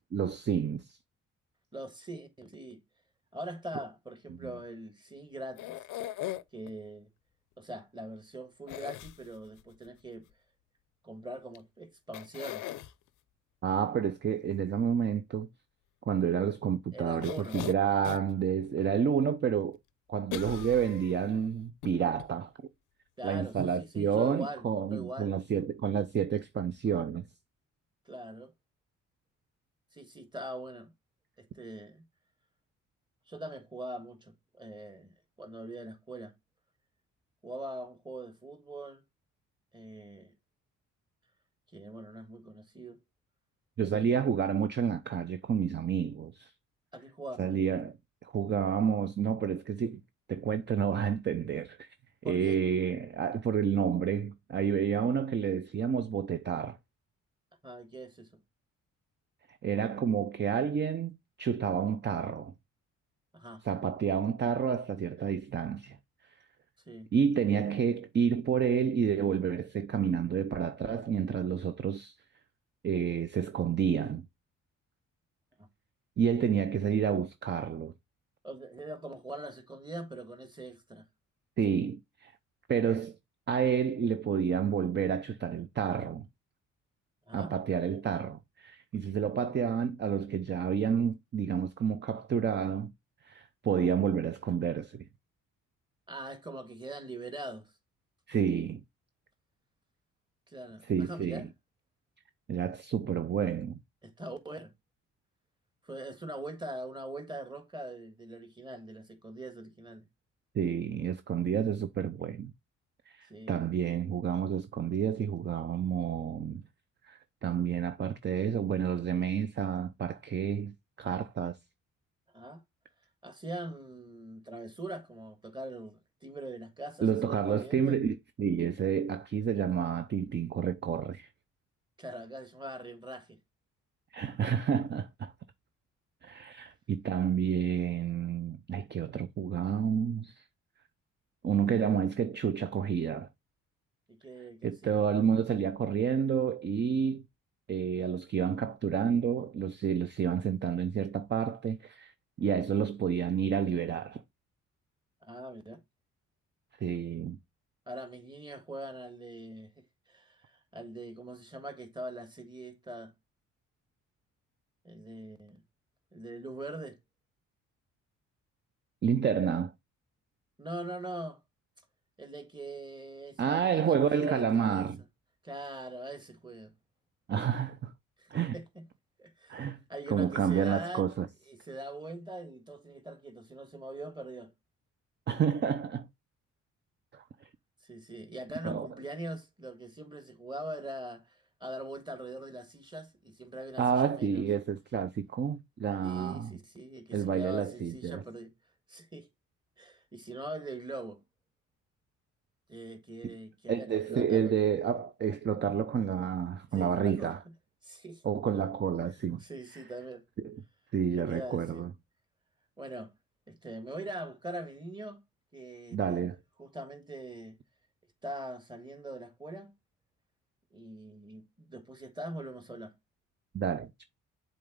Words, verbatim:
Los Sims. Los Sims, sí. Ahora está, por ejemplo, el Sims gratis, que, o sea, la versión full gratis, pero después tenés que comprar como expansiones. Ah, pero es que en ese momento, cuando eran los Era el computadores uno. así grandes, era el uno, pero cuando lo jugué vendían pirata. La Claro, sí, sí, sí, yo instalación igual, yo con, con igual, las siete, con las siete expansiones. claro. Sí, sí, estaba bueno. Este, yo también jugaba mucho eh, cuando volvía de la escuela. Jugaba un juego de fútbol, eh, que bueno, no es muy conocido. Yo salía a jugar mucho en la calle con mis amigos. ¿A qué jugabas? Salía, jugábamos, no, pero es que si te cuento no vas a entender. ¿Por qué? Eh, ah, por el nombre, ahí veía uno que le decíamos botetar. Ah, ¿qué es eso? Era como que alguien chutaba un tarro, o Ajá, sea, pateaba un tarro hasta cierta distancia sí. y tenía que ir por él y devolverse caminando de para atrás mientras los otros eh, se escondían Ah. y él tenía que salir a buscarlo. O sea, era como jugar a las escondidas, pero con ese extra. Sí, pero s- a él le podían volver a chutar el tarro, a Ajá, patear el tarro. Y si se lo pateaban, a los que ya habían, digamos, como capturado, podían volver a esconderse. ah, es como que quedan liberados. Sí, Claro. sí, Ah, mirá, sí. Era súper bueno. está bueno. Fue, es una vuelta, una vuelta de rosca de- del original, de las escondidas originales. Sí, escondidas es súper bueno. Sí. También jugamos escondidas y jugábamos también aparte de eso, bueno, los de mesa, parqués, cartas. Ajá. Hacían travesuras como tocar el timbre de las casas y Los salir tocar los timbres, corriendo. y y ese aquí se llama Tintín corre corre. Claro, acá se llamaba rinraje. Y también, ay, ¿qué otro jugamos? Uno que llamó es que chucha cogida. ¿Y qué, qué Que es eso? todo el mundo salía corriendo y eh, a los que iban capturando los, eh, los iban sentando en cierta parte y a esos los podían ir a liberar. Ah, mirá. Sí. Ahora mis niños juegan al de, al de, ¿cómo se llama? Que estaba en la serie esta, el de, el de Luz Verde. Linterna. No, no, no. El de que Ah, el saltan a juego del golpear la calamar. cabeza. Claro, a ese juego. Hay uno Cómo que se cambian las da cosas. y se da vuelta y todos tienen que estar quietos. Si no se movió, perdió. Sí, sí. Y acá en los No. cumpleaños lo que siempre se jugaba era a dar vuelta alrededor de las sillas y siempre había una silla Ah, sí, menos. ese es clásico. Sí, La, sí, sí. El que el se baile de quedaba las sin silla sillas. perdía. Sí. Y si no, el del globo, eh, que, que El había que de, sí, el explotarlo. de ah, explotarlo con la, con la Sí, con la cola. barriga Sí, o con la cola, sí. sí, sí, también. Sí, sí, ¿Qué ya te iba a decir? recuerdo. Bueno, este, me voy a ir a buscar a mi niño que Dale, justamente está saliendo de la escuela y después si estás volvemos a hablar. dale.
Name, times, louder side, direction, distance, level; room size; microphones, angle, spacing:
voice 1, 0.1-1.0 4.3-4.5 13.6-15.5 16.1-19.8 20.1-22.5 23.2-27.3 43.8-46.5 47.4-47.9 48.2-50.0 50.3-51.9 52.3-56.8 59.6-62.5 63.6-66.0 67.1-72.1 72.8-74.3 76.2-77.9 81.6-82.3 82.7-83.1 83.5-86.3 87.3-92.9 93.3-95.1 98.3-98.8 100.9-101.5 102.5-103.8 110.5-112.5 113.1-116.6 117.1-121.6 127.0-131.3 134.1-135.3 136.2-140.4 141.4-143.3 144.6-147.2 147.7-152.1 152.4-154.2 156.8-157.4 169.0-169.7 173.4-175.0 177.3-177.9 178.3-178.6 179.5-179.8 180.1-181.3 185.3-186.1 187.1-187.2 188.6-188.9 193.8-196.5 197.1-198.2 203.2-203.3 203.7-207.4 208.2-209.4 210.4-210.6 210.9-211.9 215.9-216.4 223.5-224.0, right 8 dB, 35° right, 0.6 m, -30 dB
voice 2, 1.7-2.8 3.3-5.8 6.5-7.1 7.6-10.2 11.0-12.8 16.9-17.6 23.2-25.3 28.1-28.5 29.9-30.9 31.4-32.0 33.3-36.3 37.4-39.0 39.7-40.3 41.7-43.0 43.8-44.3 46.9-47.5 52.2-52.6 57.6-58.3 63.3-63.6 66.9-67.1 75.6-75.7 78.4-81.1 87.3-87.5 96.1-97.7 100.5-101.5 104.0-104.7 105.8-110.1 113.3-113.6 122.3-122.6 123.2-128.0 132.0-133.4 144.1-145.0 155.2-155.8 157.9-159.7 160.1-163.1 164.8-165.6 166.1-167.0 170.6-171.4 172.2-174.9 175.4-176.7 178.2-178.8 179.2-181.1 181.5-184.5 187.8-194.4 196.0-198.5 198.9-199.3 199.8-201.2 202.7-204.5 206.7-207.3 207.8-208.2 209.4-210.2 211.2-211.8 212.8-213.1 213.5-215.2 215.5-216.3 216.6-217.6 218.2-219.7 220.7-222.9, right 1 dB, 15° right, 1.7 m, -42 dB
sound 1, 5.6-6.7 8.7-9.6 11.5-11.6 12.1-12.9 17.2-18.3 18.8-18.9 20.3-21.3 21.8-21.9 22.2-22.3, left 13 dB, 80° left, 0.6 m, -39 dB
7.4 x 4.0 x 3.7 m
cardioid pair, 90°, 30 cm